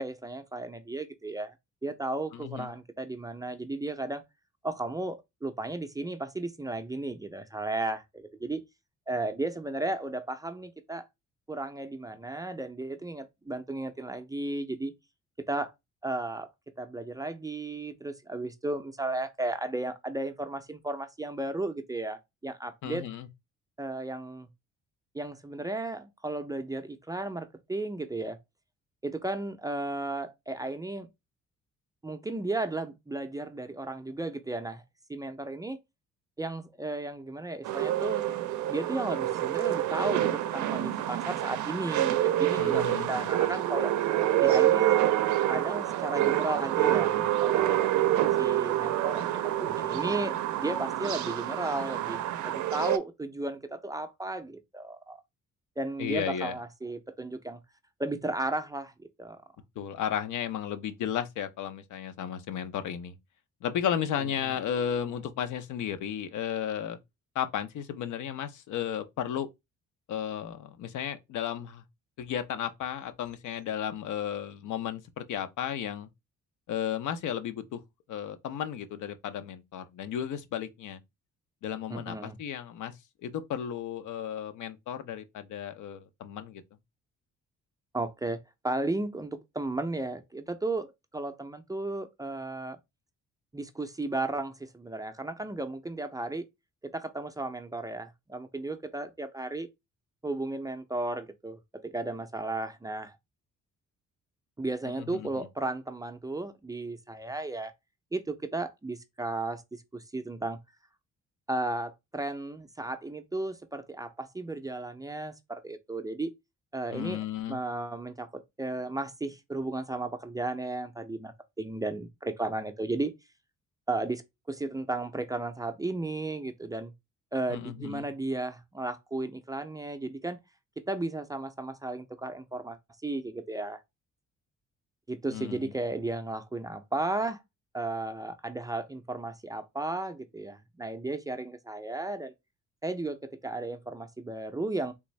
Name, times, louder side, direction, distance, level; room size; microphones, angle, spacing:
voice 1, 0.0-1.5 1.8-4.2 4.6-8.6 9.1-11.1 11.5-14.9 15.5-15.7 16.0-16.5 16.8-23.0 23.8-24.5 25.1-28.4 29.0-31.1 32.0-34.8 35.1-35.8 36.4-38.2 38.7-43.9 44.4-45.0 45.5-47.9 48.4-52.2 52.4-55.2 55.8-57.6 58.0-59.4 64.4-64.6 81.9-82.4 87.9-92.8 93.5-96.5 96.8-99.7 100.2-103.2 104.6-107.7 108.1-110.6 111.5-116.3 116.7-117.2 117.5-123.1 123.9-124.2 124.5-126.9 127.3-130.4 130.9-133.8 135.1-137.4 137.7-142.3 142.8-144.9, right 2 dB, 10° right, 0.4 m, -34 dB
voice 2, 2.3-2.7 22.8-23.3 42.6-43.3 56.0-56.5 59.8-63.2 63.6-67.0 67.3-69.5 70.1-71.8 72.2-76.1 76.7-77.8 78.1-81.0 81.6-82.9 83.2-86.6 105.0-105.3 116.9-117.6 127.5-128.1 135.3-135.7, left 9 dB, 75° left, 0.6 m, -34 dB
sound 1, 37.6-53.0, right 13 dB, 70° right, 0.5 m, -27 dB
3.5 x 2.5 x 3.1 m
cardioid pair, 90°, 30 cm